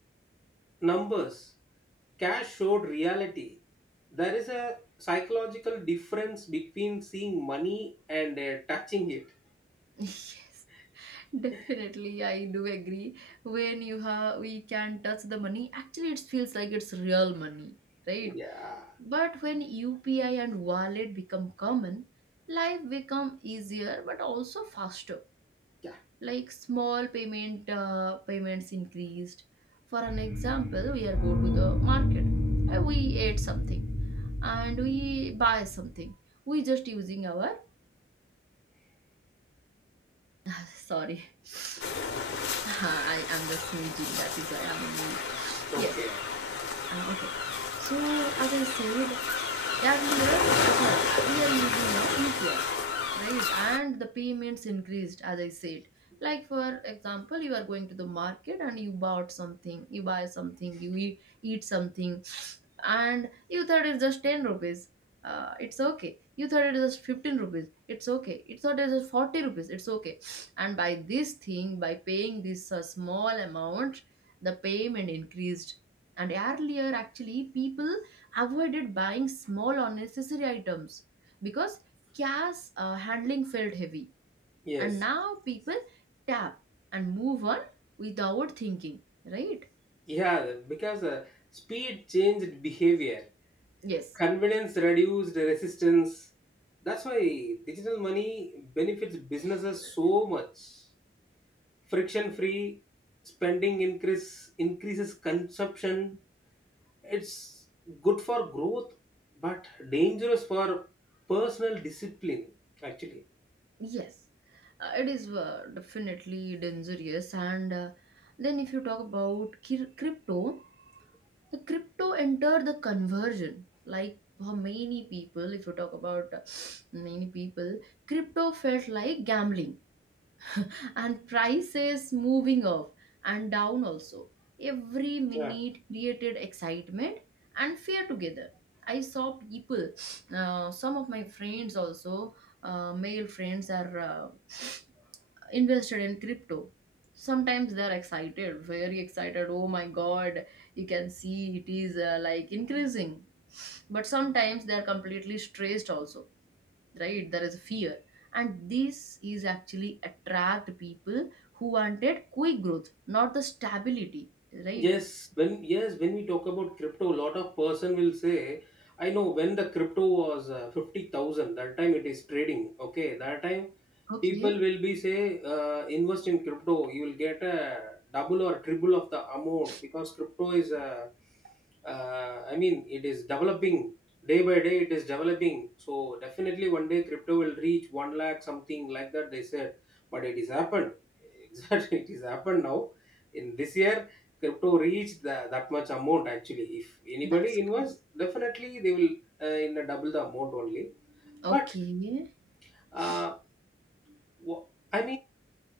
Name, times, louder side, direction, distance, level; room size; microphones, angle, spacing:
voice 1, 0.8-1.5 2.2-3.6 4.1-9.2 10.7-10.8 18.2-18.9 25.8-26.0 45.7-46.2 84.7-85.0 90.1-91.3 91.7-93.3 94.2-96.2 96.8-100.8 101.9-102.8 103.4-106.2 107.0-107.5 107.9-108.9 109.4-110.9 111.3-112.5 112.8-113.2 135.3-135.5 164.8-168.6 169.0-173.7 174.2-181.1 181.8-183.9 184.2-189.7 190.1-191.0 191.3-192.9 193.3-194.1 194.4-200.9 201.5-201.7 202.9-203.4 204.4-204.6 204.9-205.2, right 1 dB, ahead, 0.4 m, -30 dB
voice 2, 10.0-10.5 11.0-17.8 18.1-18.4 19.0-22.1 22.5-25.2 26.2-29.3 29.9-32.2 32.7-33.8 34.4-36.1 36.5-37.6 40.5-41.8 42.6-46.0 46.9-47.3 47.8-52.6 53.2-55.8 56.2-61.2 61.4-64.8 65.2-74.0 74.4-75.7 76.2-81.0 81.4-81.8 82.1-84.1 84.8-85.9 86.3-86.6 86.9-87.7 88.0-89.0 89.2-89.6 93.8-94.1 99.4-99.6 113.8-114.1 114.8-117.9 118.4-120.7 121.5-129.8 130.4-132.9 133.2-134.3 134.6-137.2 137.5-138.5 138.9-144.8 145.5-146.7 147.2-153.2 153.5-156.2 156.9-158.0 158.3-164.9 174.1-174.6 179.7-179.8 181.4-181.5 197.2-197.4 197.8-197.9 201.3-202.3 203.0-203.2 204.1-204.2, right 4 dB, 60° right, 0.4 m, -32 dB
sound 1, 30.1-36.1, left 1 dB, 85° right, 1.3 m, -29 dB
sound 2, 41.8-53.8, left 5 dB, 70° left, 0.4 m, -30 dB
2.1 x 2.0 x 3.4 m
head